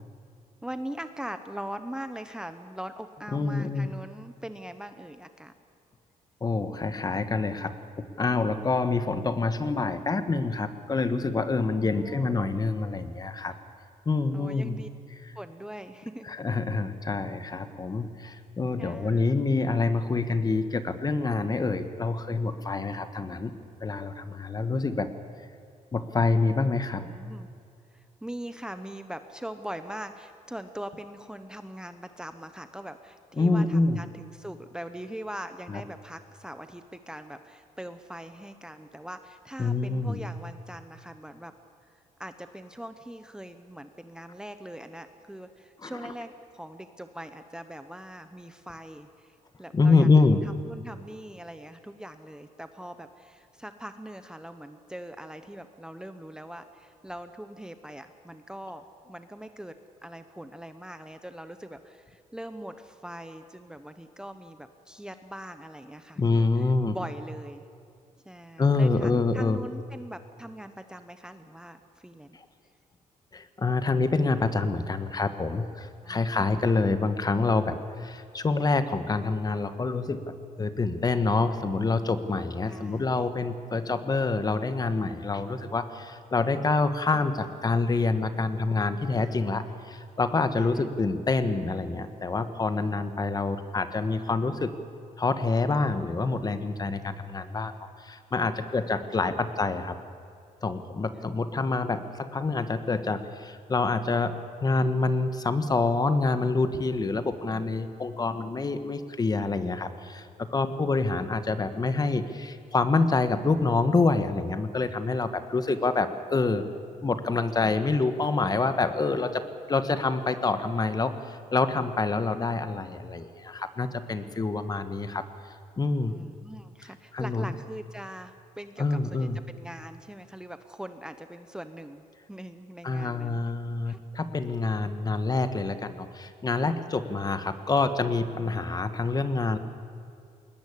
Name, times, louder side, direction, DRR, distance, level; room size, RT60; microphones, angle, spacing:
voice 1, 0.6-5.5 11.7-12.4 14.3-14.9 15.3-16.3 18.8-19.4 27.0-27.5 27.9-41.5 42.2-50.1 50.5-59.7 60.0-66.6 66.9-67.7 68.3-72.4 76.0-76.6 82.6-83.3 90.6-90.8 99.2-99.4 117.6-118.2 126.1-132.0 132.3-133.4 133.9-134.0 136.6-136.8, right 1 dB, 5° right, 9 dB, 0.9 m, -42 dB
voice 2, 3.3-3.9 6.4-13.5 14.0-14.8 16.3-23.5 23.8-25.1 25.9-27.0 33.4-34.0 35.7-35.8 39.6-40.2 45.8-46.1 49.7-50.4 66.2-67.0 68.6-69.6 72.3-72.4 73.3-94.7 95.2-100.0 100.6-116.6 117.0-125.2 125.8-126.2 127.1-127.5 128.8-129.4 132.8-139.6, left 3 dB, 30° left, 10 dB, 1.4 m, -27 dB
21.0 x 20.0 x 8.5 m, 2.4 s
cardioid pair, 110°, 14 cm